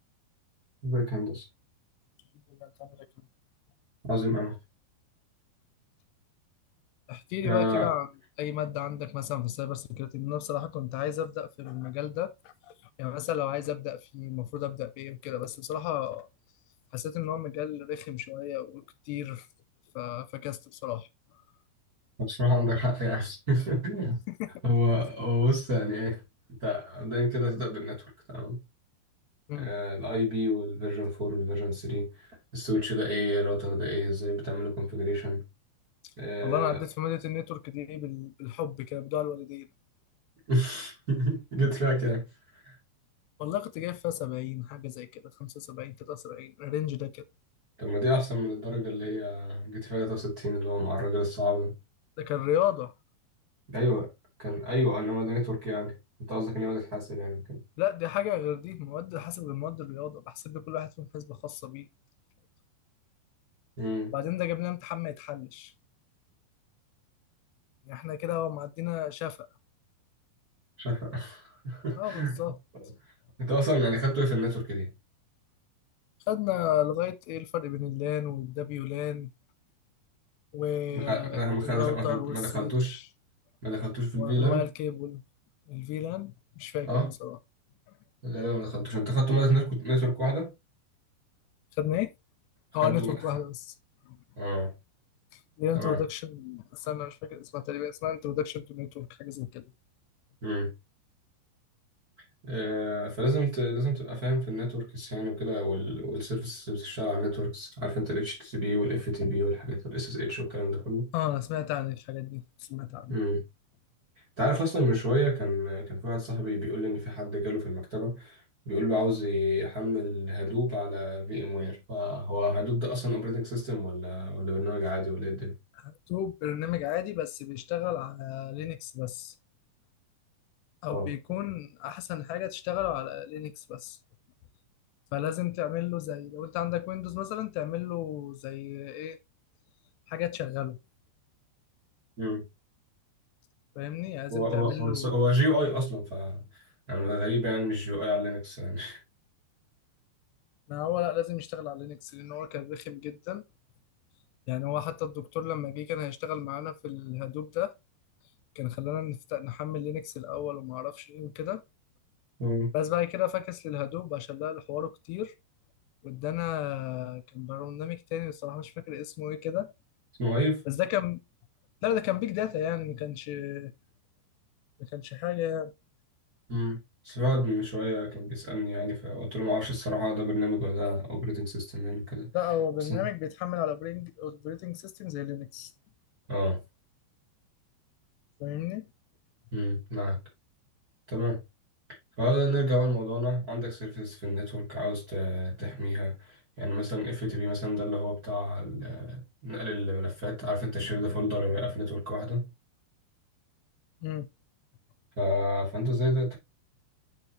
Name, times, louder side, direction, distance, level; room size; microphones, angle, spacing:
voice 1, 0.8-1.5 4.1-4.6 7.4-7.9 22.2-24.2 24.6-26.2 26.6-28.6 29.5-32.1 32.5-35.4 36.2-36.8 40.5-42.2 42.6-42.8 47.8-51.7 53.7-54.1 54.4-57.6 63.8-64.1 70.8-72.4 73.4-74.9 80.9-83.0 83.6-84.6 86.9-87.1 88.2-90.5 92.8-93.1 94.4-94.7 95.7-96.0 100.4-100.7 102.4-111.1 113.1-113.4 114.4-118.4 118.7-125.6 130.9-131.1 142.2-142.4 144.3-146.4 146.9-149.0 162.4-162.7 170.2-170.6 176.5-176.8 177.0-182.3 182.9-183.1 186.3-186.6 189.5-190.2 191.1-191.4 192.2-202.5 205.2-206.3, left 1 dB, 30° right, 2.0 m, -29 dB
voice 2, 2.5-3.3 7.1-8.1 8.4-12.5 13.0-16.3 16.9-19.5 20.0-21.1 24.3-24.5 29.5-29.7 36.4-39.7 43.4-47.3 52.2-52.9 57.8-61.9 64.1-65.7 67.9-69.5 72.0-72.6 76.3-79.3 80.5-83.1 84.2-85.2 85.7-87.4 91.8-92.1 92.7-93.7 94.1-94.2 95.3-99.7 111.1-113.1 125.8-129.3 130.8-134.0 135.1-139.2 140.1-140.8 143.8-145.1 150.7-153.4 154.5-157.8 158.6-161.6 162.7-165.3 166.0-169.7 170.7-171.2 171.8-173.7 174.8-175.7 182.3-185.7 188.4-188.9 204.0-204.3, left 12 dB, 85° left, 2.7 m, -33 dB
9.5 x 4.5 x 3.0 m
omnidirectional pair, 5.0 m